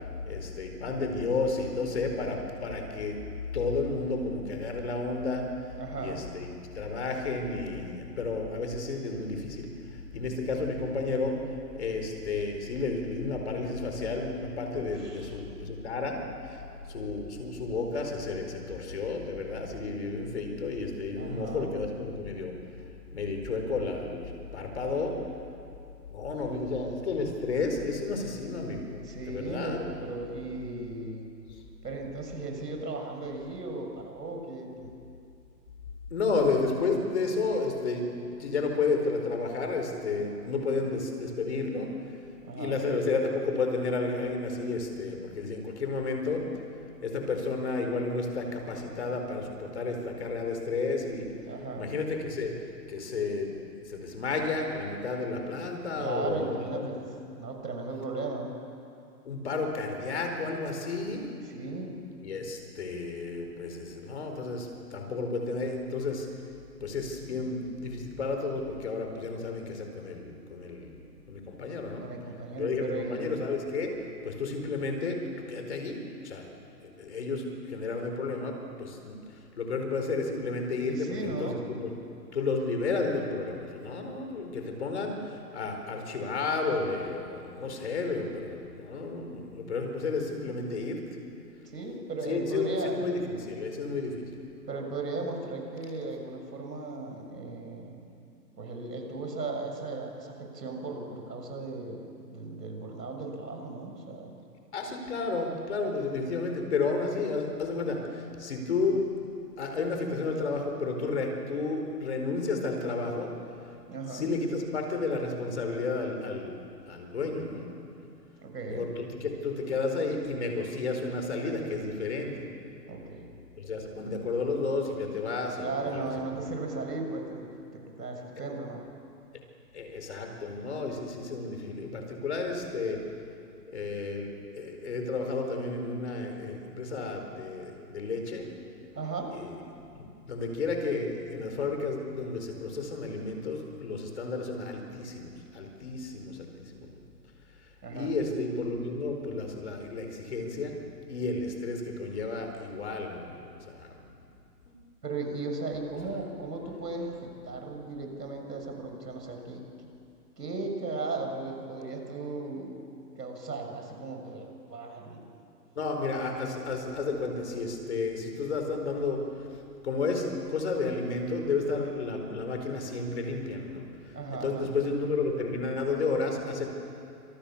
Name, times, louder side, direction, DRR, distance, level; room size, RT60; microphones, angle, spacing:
voice 1, 0.3-3.2 3.5-5.5 6.0-6.5 6.7-11.4 11.7-16.6 16.9-22.6 23.1-25.2 26.1-29.0 29.3-29.8 36.1-41.9 42.5-46.5 47.0-51.3 51.7-52.6 52.9-53.5 53.9-56.9 59.2-61.3 62.2-66.3 66.8-72.1 72.6-74.0 74.2-75.2 75.5-76.5 77.0-79.2 79.6-81.9 82.3-91.0 92.3-94.3 104.7-109.1 109.6-113.3 114.1-116.5 116.9-117.7 118.7-122.5 123.6-126.1 129.7-133.0 133.7-138.5 139.3-139.6 139.9-147.0 147.9-150.8 151.1-153.4 153.7-153.9 154.7-154.8 165.7-169.2 169.8-173.9 174.3-176.7, left 3 dB, 40° left, 4 dB, 4.7 m, -32 dB
voice 2, 5.8-6.2 14.7-15.5 21.2-21.7 24.5-25.3 29.0-31.3 31.8-34.9 42.4-42.8 51.5-51.9 56.0-57.1 57.4-58.5 61.4-62.0 72.0-73.4 80.9-81.6 91.6-93.0 94.7-98.1 98.6-104.4 113.9-114.3 118.4-118.9 122.9-123.4 125.6-128.9 138.9-139.3 147.8-148.1 155.0-159.9 160.4-162.8 163.2-165.3 174.1-174.7, right 3 dB, 75° right, 3 dB, 6.9 m, -36 dB
27.0 x 27.0 x 7.2 m, 2.6 s
hypercardioid pair, 175°, 49 cm